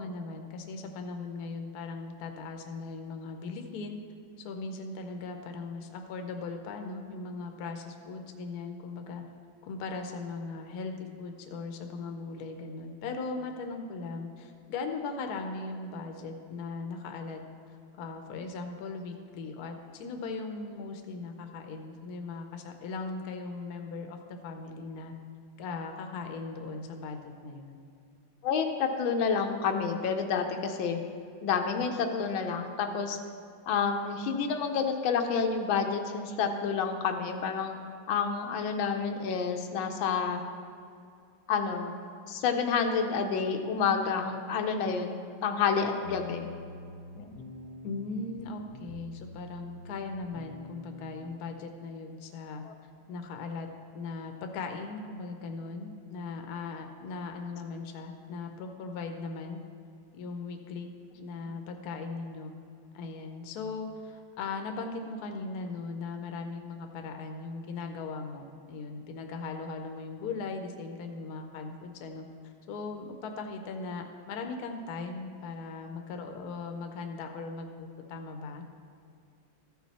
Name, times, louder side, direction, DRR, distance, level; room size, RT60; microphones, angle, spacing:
voice 1, 0.0-4.0 4.4-9.2 9.6-17.4 17.9-25.1 25.6-27.8 47.8-52.6 53.1-53.7 53.9-59.6 60.1-60.9 61.2-62.5 62.9-72.3 72.7-78.6, left 4 dB, 65° left, 5 dB, 1.2 m, -38 dB
voice 2, 28.4-31.0 31.4-33.2 33.7-37.7 38.1-40.4 41.5-41.9 42.3-45.1 45.4-46.5 47.1-47.4 52.6-52.7 61.4-61.5, left 6 dB, 85° left, 4 dB, 1.5 m, -29 dB
sound 1, 46.0-51.2, left 1 dB, 45° left, 0.9 m, -46 dB
14.0 x 6.2 x 4.2 m, 2.4 s
omnidirectional pair, 2.1 m